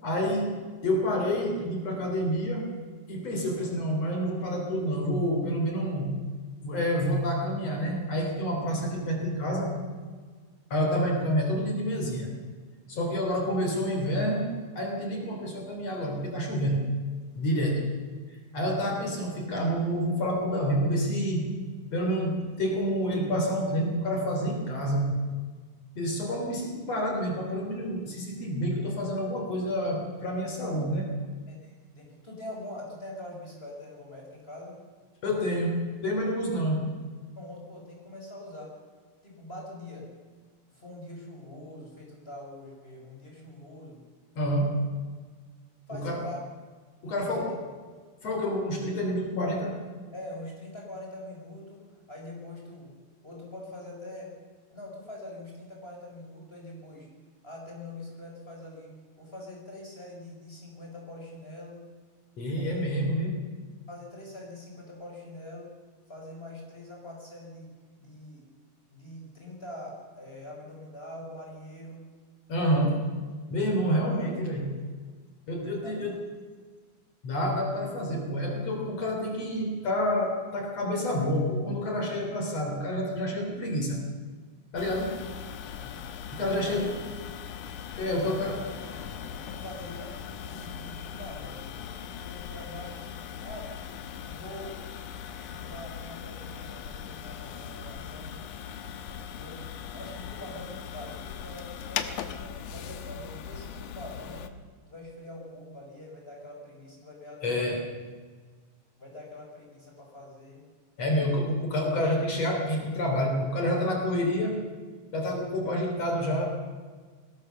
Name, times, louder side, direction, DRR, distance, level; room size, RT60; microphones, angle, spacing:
voice 1, 0.0-2.7 3.1-6.2 6.6-9.8 10.7-12.3 12.9-16.9 17.4-17.9 18.5-21.5 21.9-25.3 26.0-31.1 35.2-36.9 44.4-44.8 45.9-46.2 47.0-47.5 48.2-49.9 62.4-63.4 72.5-73.0 73.5-74.7 75.5-76.2 77.2-84.0 84.7-85.3 86.3-87.0 87.9-88.6 107.4-107.9 111.0-114.7 115.1-116.5, equal, 55° left, 2 dB, 4.3 m, -28 dB
voice 2, 31.5-34.8 37.4-38.8 39.2-40.1 40.7-44.0 45.9-46.4 47.0-47.6 50.1-52.9 53.2-54.3 54.7-57.1 57.4-61.9 62.5-62.8 63.9-65.7 66.1-67.7 68.0-68.5 68.9-72.1 72.7-72.9 74.0-74.4 75.8-76.0 85.7-86.1 86.6-86.8 88.2-88.3 89.4-93.0 93.4-93.7 94.3-94.8 95.3-98.4 99.3-99.6 99.9-104.5 104.9-107.7 109.0-110.6 111.0-111.4 115.3-115.5, left 1 dB, 20° left, -2 dB, 5.3 m, -44 dB
sound 1, 84.8-104.5, left 8 dB, 85° left, 2.7 m, -40 dB
21.5 x 18.5 x 6.9 m, 1.5 s
omnidirectional pair, 3.5 m